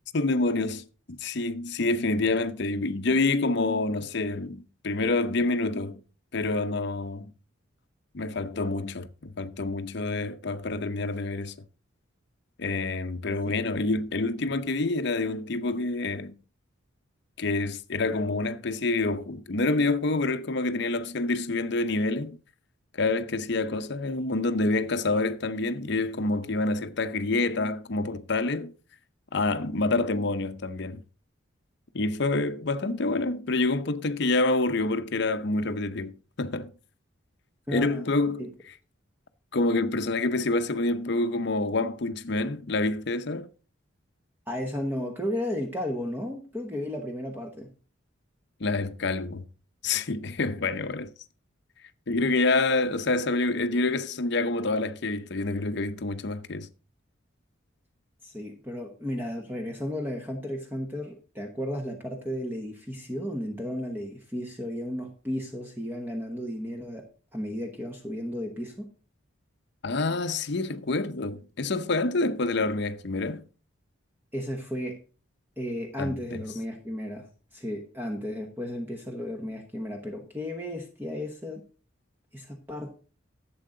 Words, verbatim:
Son demonios. Sí, sí, definitivamente. Y yo vi como, no sé, primero diez minutos, pero no, me faltó mucho, me faltó mucho de, pa- para terminar de ver eso. Eh, pero bueno, y el último que vi era de un tipo que, que es- era como una especie de videojuego, no era un videojuego, pero él como que tenía la opción de ir subiendo de niveles cada vez que hacía cosas, en un mundo donde había cazadores también, y ellos como que iban a ciertas grietas, como portales, a matar demonios también. Y fue bastante bueno, pero llegó un punto en que ya me aburrió porque era muy repetitivo. Era un Claro, poco sí. como que el personaje principal se ponía un poco como One Punch Man, ¿la viste esa? A esa no, creo que era del Calvo, ¿no? Creo que vi la primera parte. La del calvo. Sí, es bueno, por eso. Yo creo que ya, o sea, esa peli- yo creo que esas son ya como todas las que he visto. Yo no creo que he visto mucho más que eso. Sí, pero mira, regresando a la de Hunter x Hunter, ¿te acuerdas la parte del edificio donde entraron al edificio, había unos pisos y iban ganando dinero a, a medida que iban subiendo de piso? Ah, sí, recuerdo. ¿Eso fue antes o después de la hormiga quimera? Ese fue eh, antes de las Antes. hormigas quimeras. Sí, antes, después empieza lo de hormigas quimera. Pero qué bestia esa, esa parte.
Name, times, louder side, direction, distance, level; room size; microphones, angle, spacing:
voice 1, 0.1-6.0 6.3-7.3 8.1-11.5 12.6-16.3 17.4-22.4 22.9-28.7 29.3-31.0 31.9-36.7 37.7-38.5 39.5-43.5 48.6-49.4 49.8-51.1 52.1-56.7 69.8-73.4 76.0-76.4, left 2 dB, 55° left, 0.7 m, -27 dB
voice 2, 37.7-38.1 38.4-38.5 44.5-47.7 58.2-67.0 67.3-68.9 74.3-75.0 75.6-81.6 82.3-82.9, equal, 10° right, 1.0 m, -34 dB
11.5 x 7.7 x 3.8 m
head